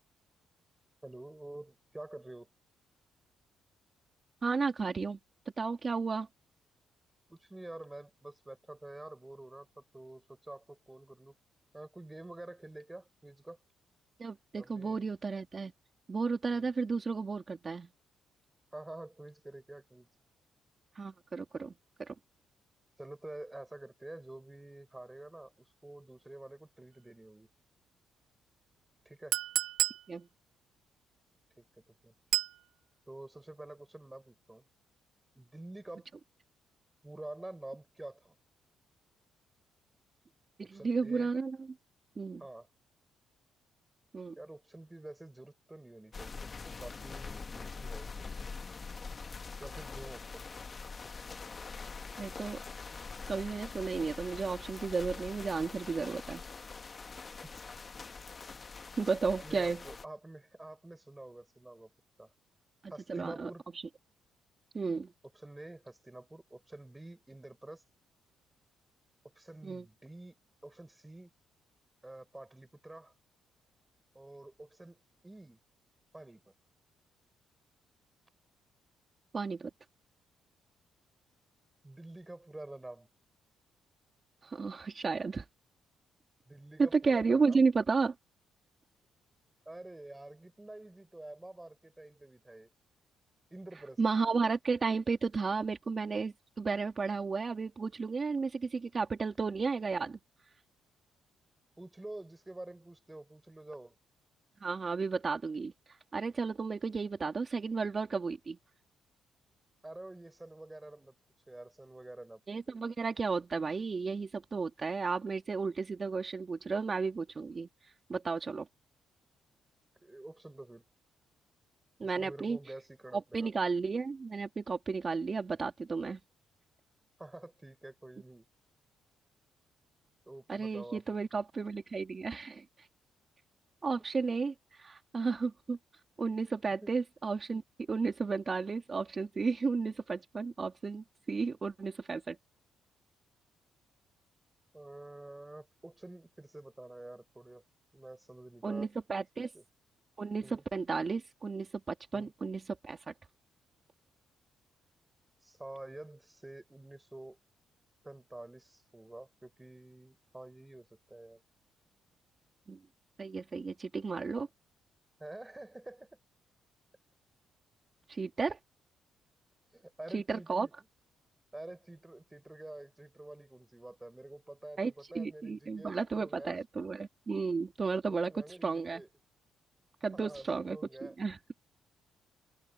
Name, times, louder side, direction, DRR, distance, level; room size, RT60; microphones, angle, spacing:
voice 1, 1.0-2.5 7.3-11.4 11.7-13.6 14.5-15.0 16.5-16.7 18.7-20.1 23.0-27.5 29.0-29.4 31.6-32.1 33.1-34.6 35.3-36.1 37.0-38.3 40.7-41.3 42.4-42.7 44.4-48.5 49.6-50.5 57.2-57.3 59.4-61.9 62.2-62.3 62.9-63.7 65.3-67.8 69.3-70.4 70.6-71.3 72.0-73.1 74.1-75.6 76.1-76.4 81.8-83.1 86.5-87.7 89.7-92.7 93.5-94.0 101.8-103.9 109.8-111.1 111.5-112.4 120.0-120.8 122.0-123.5 127.2-128.5 130.3-131.2 136.8-136.9 144.7-147.6 147.9-148.9 149.4-149.6 150.4-150.6 152.1-152.3 155.4-157.4 158.0-161.4 165.2-166.2 169.7-170.7 171.5-176.6 178.1-179.1 180.1-181.2, right 2 dB, 10° right, 7.5 m, -48 dB
voice 2, 4.4-5.2 5.6-6.3 14.2-15.7 16.1-17.9 20.9-21.7 22.0-22.1 30.1-30.3 40.6-41.6 42.2-42.4 44.1-44.4 52.2-52.6 53.3-56.4 59.0-59.8 63.1-63.5 64.7-65.1 69.6-69.8 79.3-79.7 84.4-85.4 86.8-88.1 94.0-100.2 104.6-105.7 106.1-108.6 112.5-117.7 118.1-118.7 122.0-122.6 123.1-126.2 130.5-132.6 133.8-135.8 136.2-137.6 137.9-142.4 148.6-149.5 150.2-153.1 162.7-162.8 163.2-164.5 168.1-168.6 170.1-170.7 174.8-179.0 180.0-181.4, right 4 dB, 35° right, 3.1 m, -33 dB
Chink clink, 29.3-30.0 32.3-32.6, right 12 dB, 75° right, 0.3 m, -30 dB
sound 1, 46.1-60.1, left 4 dB, 35° left, 1.6 m, -44 dB
open air
cardioid pair, 90°, 0 cm